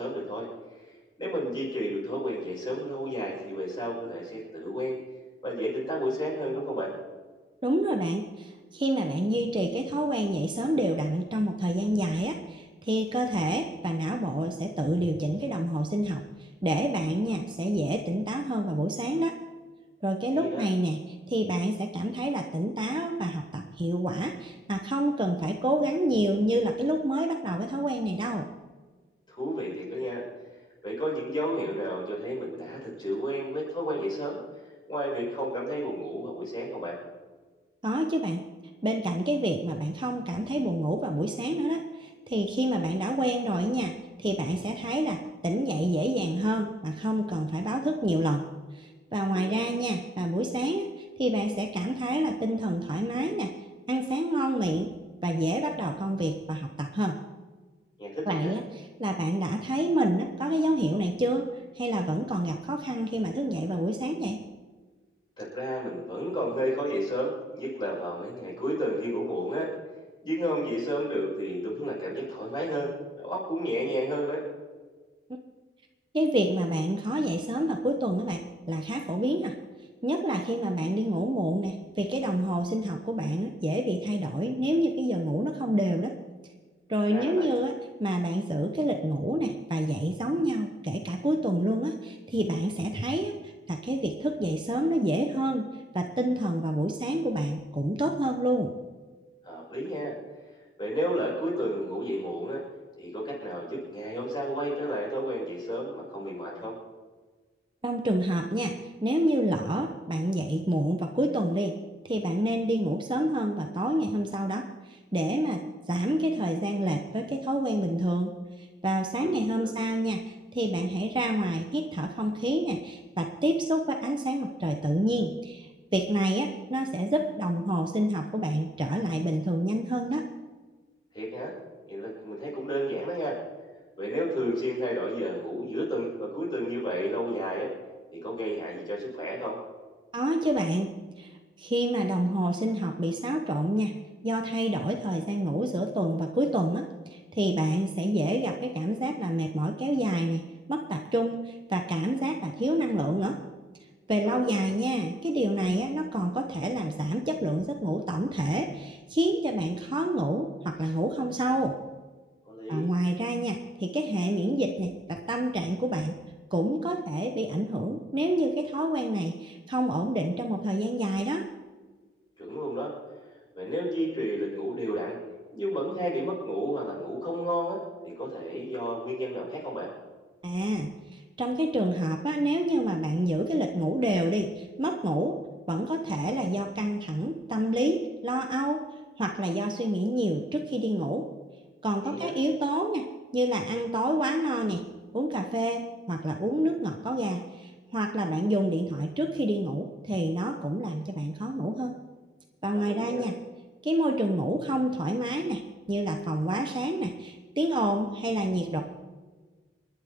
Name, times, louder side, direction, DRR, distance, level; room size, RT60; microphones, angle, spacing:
voice 1, 0.0-4.9 5.4-6.9 20.3-20.6 29.3-30.2 30.8-34.4 34.6-36.9 49.3-49.7 58.0-58.5 65.4-69.7 70.2-72.9 73.2-74.4 87.1-87.5 99.4-100.2 100.8-102.6 103.0-106.7 119.2-119.7 131.1-131.5 131.8-133.4 134.0-137.7 138.1-139.6 154.2-154.6 162.5-162.9 172.4-172.9 173.5-175.2 175.5-179.9 192.0-192.3 202.7-203.2, equal, 25° left, -4 dB, 6.7 m, -32 dB
voice 2, 7.6-19.4 20.0-21.0 21.3-28.4 37.8-38.5 38.8-48.4 48.7-53.5 53.9-54.9 55.2-57.2 58.3-58.6 59.0-64.4 76.1-79.5 80.0-86.1 86.9-87.7 88.0-98.7 107.8-111.8 112.0-130.2 140.1-140.9 141.2-143.9 144.2-150.4 150.7-153.4 154.1-161.7 162.7-166.2 166.5-171.5 180.4-185.4 185.7-188.9 189.2-191.3 191.8-193.1 193.3-194.8 195.1-202.0 202.6-203.4 203.8-205.6 205.9-208.8, right 1 dB, 25° right, 4 dB, 1.0 m, -28 dB
29.0 x 11.5 x 3.7 m, 1.4 s
head